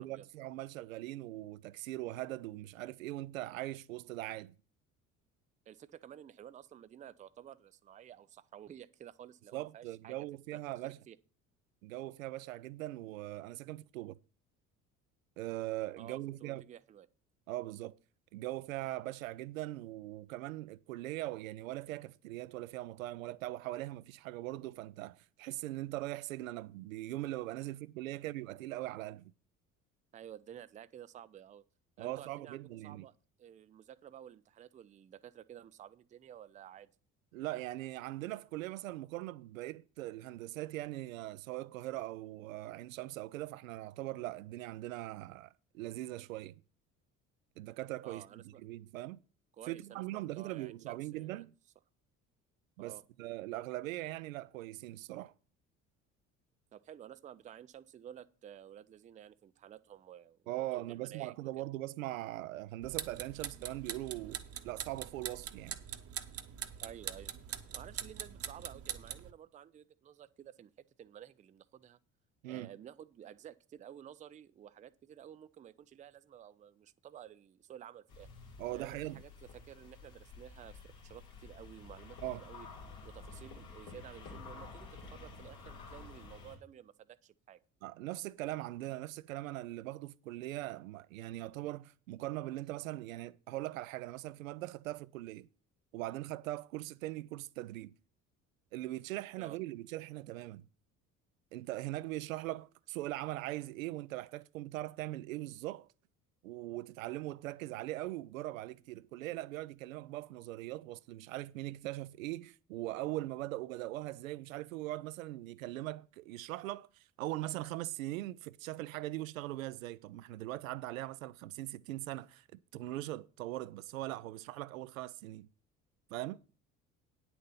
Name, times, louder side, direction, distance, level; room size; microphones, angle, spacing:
voice 1, 0.0-4.5 9.5-11.0 11.8-14.2 15.4-16.6 17.5-18.0 18.3-29.3 32.0-33.1 37.3-46.5 47.6-49.2 49.7-51.5 52.8-55.3 60.5-64.4 64.6-65.8 72.4-72.7 78.6-79.2 82.2-82.5 87.8-95.5 95.9-98.0 98.7-100.7 101.5-105.9 106.4-125.5 126.1-126.4, right 16 dB, 70° right, 0.5 m, -41 dB
voice 2, 5.7-10.2 10.5-11.2 16.0-17.1 30.1-31.6 32.0-33.1 33.4-36.9 48.0-48.6 49.6-51.4 52.8-53.0 56.7-61.5 66.8-70.7 71.0-72.0 72.5-78.3 78.7-82.7 83.0-87.6 99.4-99.6, right 10 dB, 20° right, 0.4 m, -52 dB
sound 1, 62.8-69.3, right 9 dB, 35° right, 0.9 m, -43 dB
sound 2, 78.1-86.6, left 4 dB, 70° left, 2.8 m, -51 dB
9.4 x 6.8 x 5.7 m
figure-of-eight pair, 55°, 42 cm